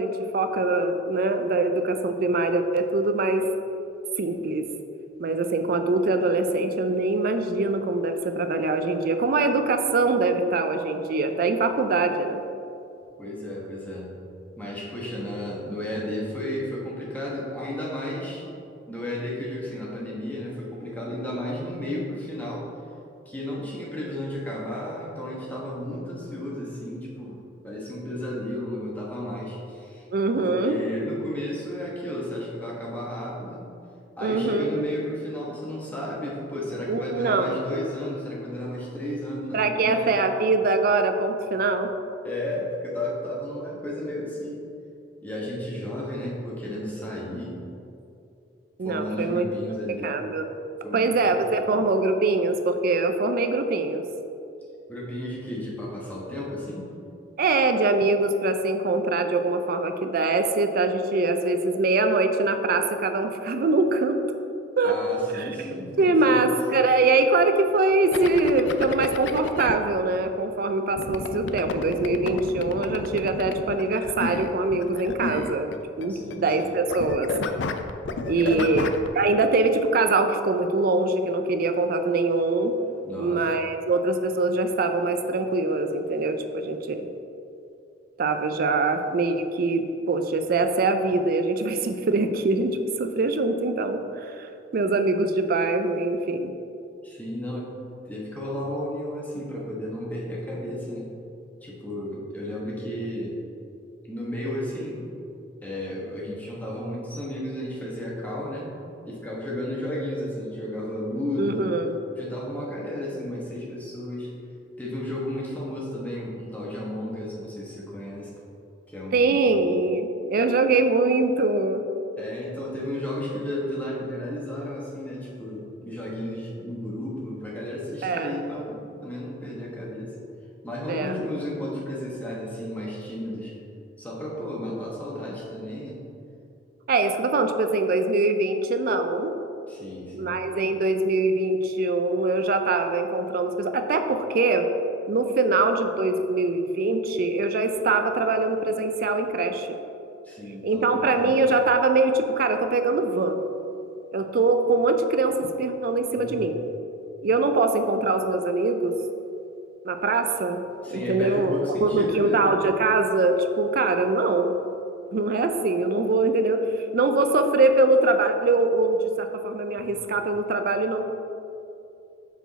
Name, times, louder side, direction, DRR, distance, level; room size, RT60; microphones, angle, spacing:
voice 1, 0.0-3.5 4.2-4.7 5.2-12.4 30.1-30.8 34.2-34.9 36.9-37.5 39.5-41.9 48.8-49.5 50.0-50.5 50.9-54.0 57.4-64.2 64.8-65.0 65.3-65.5 66.0-75.7 76.0-77.3 78.2-82.7 83.2-87.1 88.2-96.5 111.4-112.0 119.1-121.8 128.0-128.4 130.9-131.2 136.9-139.3 140.1-144.7 145.1-149.7 150.6-153.4 154.1-156.6 157.2-158.9 159.8-160.6 160.9-161.5 161.8-164.5 165.1-166.6 166.9-171.0, right 3 dB, 55° right, 8 dB, 0.4 m, -23 dB
voice 2, 13.2-14.1 14.6-18.5 18.9-22.7 23.3-30.1 30.3-33.7 34.2-40.2 42.2-44.6 45.2-47.6 48.8-50.1 50.8-51.1 51.5-51.7 54.9-56.9 64.8-66.6 76.1-76.8 78.4-78.8 83.0-83.5 97.0-97.7 98.1-101.1 101.6-103.4 104.1-105.0 105.6-108.7 109.1-111.7 112.2-114.3 114.8-118.3 118.9-119.5 122.2-130.1 130.6-133.5 134.0-136.0 139.7-140.4 150.2-151.3 156.1-156.3 160.8-162.4, left 1 dB, 10° left, -5 dB, 1.1 m, -33 dB
Loveing the Glitches, 68.1-69.8 71.0-76.1 76.3-76.6 76.9-79.1, left 4 dB, 80° left, 0.4 m, -31 dB
5.9 x 4.6 x 4.0 m, 2.6 s
head